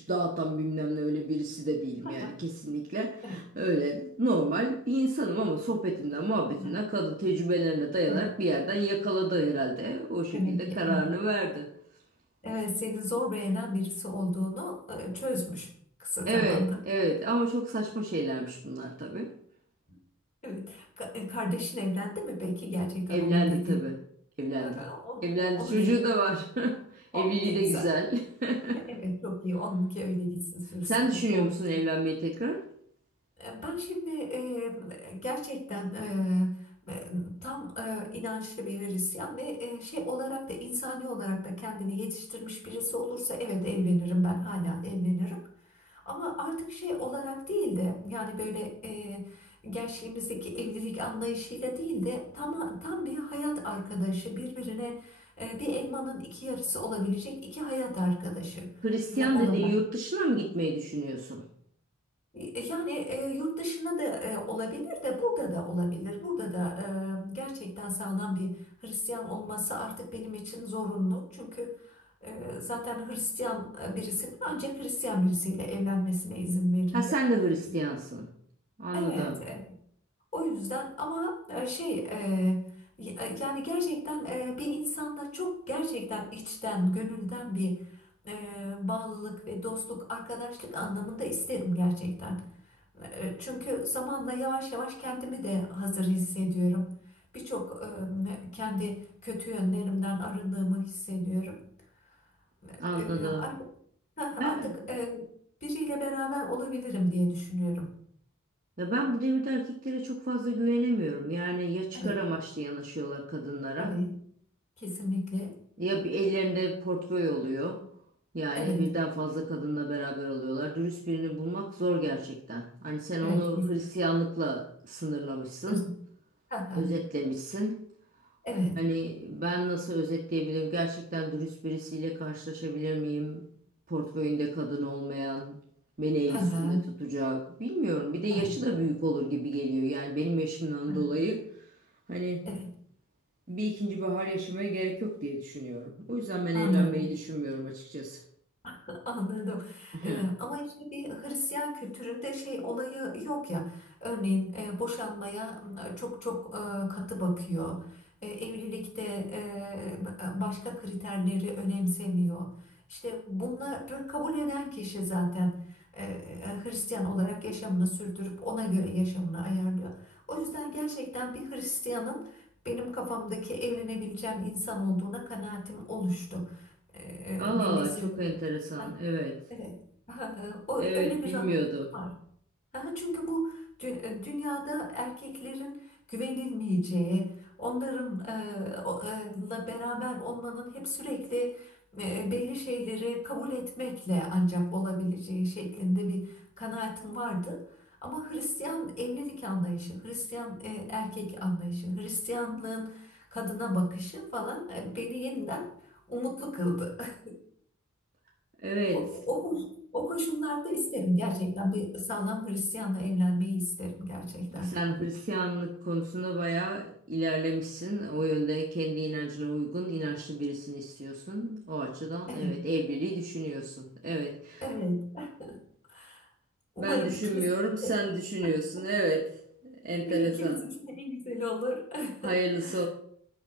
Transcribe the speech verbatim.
dağıtan bilmem ne öyle birisi de değilim yani kesinlikle. Öyle normal bir insanım ama sohbetinden, muhabbetinden, kadın tecrübelerine dayanarak bir yerden yakaladı herhalde. O şekilde Demek ki. kararını verdi. Evet, seni zor beğenen birisi olduğunu e, çözmüş kısa Evet, zamanda. evet ama çok saçma şeylermiş bunlar tabii. Evet. Ka- Kardeşin evlendi mi peki gerçekten onun Evlendi dediğin? tabii, evlendi. O, Evlendi, o çocuğu da var. o Evliliği ne de güzel. güzel. Evet, çok iyi. Onunki öyle gitsin, sürsün. Sen düşünüyor musun evlenmeyi tekrar? Ben şimdi e, gerçekten e, e, tam e, inançlı bir Hristiyan ve e, şey olarak da insani olarak da kendini yetiştirmiş birisi olursa evet evlenirim, ben hala evlenirim. Ama artık şey olarak değil de yani böyle e, gençliğimizdeki evlilik anlayışıyla değil de tam, tam bir hayat arkadaşı, birbirine e, bir elmanın iki yarısı olabilecek iki hayat arkadaşı Hristiyan dediğin olurlar. yurt dışına mı gitmeyi düşünüyorsun? Yani e, yurt dışına da e, olabilir de burada da olabilir. Burada da e, gerçekten sağlam bir Hristiyan olması artık benim için zorunlu. Çünkü e, zaten Hristiyan e, birisinin ancak Hristiyan birisiyle evlenmesine izin Ha veriliyor. sen de Hristiyansın. Evet, Anladım. evet. O yüzden ama e, şey e, yani gerçekten e, bir insanla çok gerçekten içten, gönülden bir e, bağlılık ve dostluk, arkadaşlık anlamında isterim gerçekten. E, Çünkü zamanla yavaş yavaş kendimi de hazır hissediyorum. Birçok e, kendi kötü yönlerimden arındığımı hissediyorum. E, Anladım. Ben Artık e, biriyle beraber olabilirim diye düşünüyorum. Ya ben bu devirde erkeklere çok fazla güvenemiyorum. Yani ya çıkar Evet, amaçlı yanaşıyorlar kadınlara evet, kesinlikle. ya bir ellerinde portföy oluyor. Yani Evet, birden fazla kadınla beraber oluyorlar. Dürüst birini bulmak zor gerçekten. Hani sen evet, onu kesin. Hristiyanlıkla sınırlamışsın, özetlemişsin. Evet, Hani ben nasıl özetleyebilirim? Gerçekten dürüst birisiyle karşılaşabilir miyim? Portföyünde kadın olmayan, beni el üstünde tutacak. Bilmiyorum. Bir de yaşı da büyük olur gibi geliyor. Yani benim yaşımdan dolayı hani evet, bir ikinci bahar yaşamaya gerek yok diye düşünüyorum. O yüzden ben evlenmeyi anladım. düşünmüyorum açıkçası. Anladım. Ee, ama işte bir Hristiyan kültüründe şey olayı yok ya. Örneğin e, boşanmaya e, çok çok e, katı bakıyor. E, evlilikte e, başka kriterleri önemsemiyor. İşte bunları kabul eden kişi zaten e, Hristiyan olarak yaşamını sürdürüp ona göre yaşamını ayarlıyor. O yüzden gerçekten bir Hristiyanın benim kafamdaki evlenebileceğim insan olduğuna kanaatim oluştu. E, bir Aa nesil. çok enteresan. Evet. Evet. O öyle Evet bir rahatlık bilmiyordum. var. Aha, çünkü bu dü- dünyada erkeklerin güvenilmeyeceği, onların e, o- e, la beraber olmanın hep sürekli e, belli şeyleri kabul etmekle ancak olabileceği şeklinde bir kanaatim vardı. Ama Hristiyan evlilik anlayışı, Hristiyan e, erkek anlayışı, Hristiyanlığın kadına bakışı falan e, beni yeniden umutlu kıldı. O, Evet. o, koş- o koşullarda isterim gerçekten. Bir sağlam Hristiyanla evlenmeyi isterim gerçekten. Sen Hristiyanlık konusunda bayağı ilerlemişsin. O yönde kendi inancına uygun, inançlı birisini istiyorsun. O açıdan evet Evet, evliliği düşünüyorsun. Evet. evet. Ben Umarım ikimiz düşünmüyorum, için de, sen düşünüyorsun. Evet. ikimiz Enteresan. için de en güzel olur. Hayırlısı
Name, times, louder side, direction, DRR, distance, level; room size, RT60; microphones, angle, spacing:
voice 1, 0.0-11.7 16.3-19.3 23.1-23.9 24.4-24.8 25.2-29.0 30.8-32.6 58.8-61.4 76.9-78.3 78.8-79.4 102.8-103.4 104.4-104.8 108.8-114.0 115.8-117.8 118.3-125.8 126.7-127.8 128.8-133.4 133.9-135.6 136.0-141.4 142.1-142.5 143.5-148.2 150.0-150.2 177.4-177.9 178.2-179.4 180.8-181.9 208.6-209.0 214.5-224.6 226.8-229.3 229.6-230.6 232.2-232.9, right 1 dB, 40° right, -1 dB, 1.2 m, -30 dB
voice 2, 10.3-11.1 12.4-15.7 16.0-16.8 20.4-23.8 24.6-25.3 25.6-25.9 27.1-27.8 28.7-31.5 33.4-36.6 36.9-45.4 45.8-58.7 59.1-59.7 62.3-77.2 78.9-79.7 80.3-82.6 83.0-87.8 88.2-92.4 92.9-96.9 97.3-101.6 102.6-103.6 104.2-105.2 105.6-107.9 111.9-112.2 113.8-114.1 114.8-115.6 118.5-118.8 123.2-123.7 125.7-125.9 126.5-126.9 128.4-128.8 136.3-136.8 138.3-138.5 140.9-141.0 142.4-142.7 146.5-147.1 148.6-162.5 162.9-178.3 178.8-178.9 179.5-179.8 180.1-181.4 181.9-182.1 182.7-197.6 198.0-207.3 208.8-209.7 209.9-214.7 222.3-222.6 224.6-225.6 225.9-226.3 226.8-227.4 227.8-228.0 230.0-232.3 232.6-232.8, left 1 dB, 35° left, 1 dB, 3.2 m, -33 dB
11.0 x 6.7 x 5.7 m, 0.64 s
head